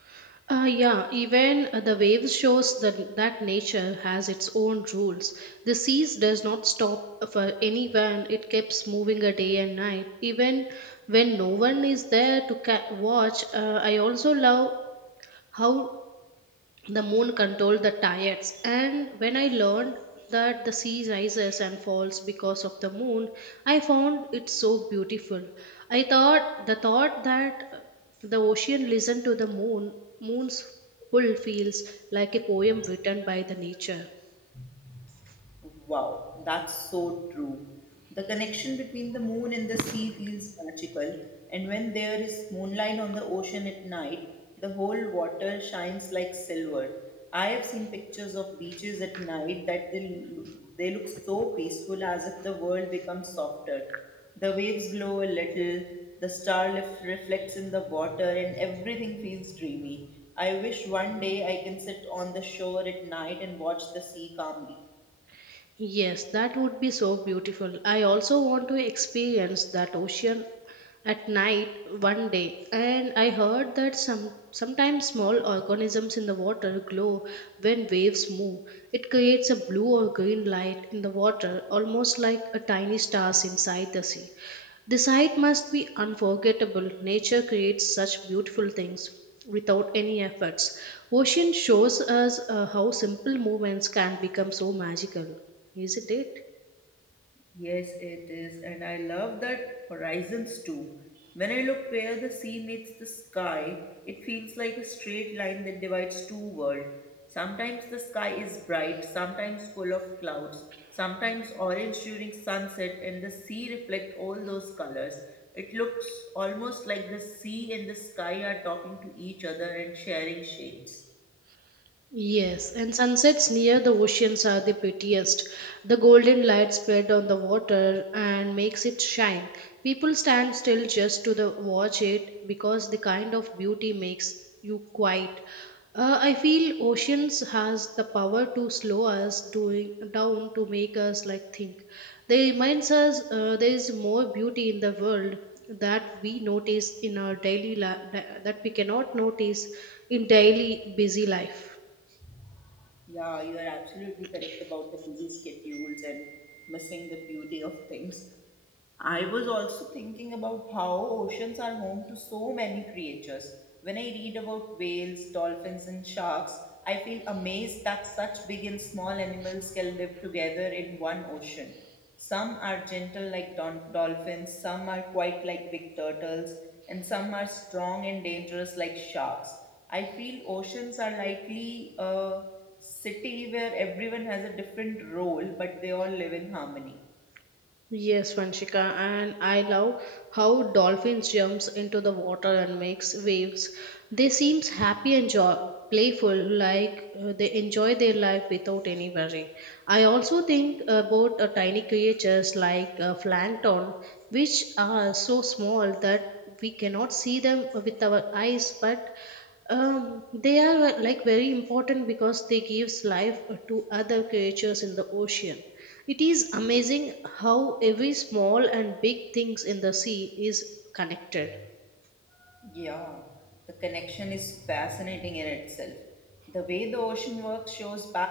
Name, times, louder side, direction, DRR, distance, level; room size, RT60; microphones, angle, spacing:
voice 1, 0.1-7.0 7.3-14.7 15.3-15.9 16.8-20.0 20.3-27.8 28.2-29.9 30.2-30.7 31.1-34.1 49.1-49.2 65.3-78.8 79.1-82.4 82.7-89.1 89.5-95.4 95.8-96.2 122.1-134.3 134.6-137.9 138.1-145.4 145.7-151.8 154.4-154.6 155.7-157.2 187.9-206.2 206.6-220.6 220.9-221.5, right 3 dB, 45° right, 11 dB, 0.8 m, -25 dB
voice 2, 35.6-37.6 38.1-41.2 41.5-44.2 44.6-46.9 47.3-53.8 54.4-55.8 56.2-60.1 60.4-64.8 97.5-99.6 99.9-100.9 101.3-103.8 104.0-106.9 107.3-110.6 110.9-115.2 115.5-121.0 153.1-156.3 156.7-158.2 159.0-163.5 163.8-166.6 166.9-171.7 172.2-176.5 176.9-179.5 179.9-182.4 182.8-187.0 222.4-223.3 223.8-226.0 226.5-228.3, left 1 dB, 5° left, 1 dB, 2.9 m, -33 dB
26.5 x 16.0 x 8.1 m, 1.3 s
head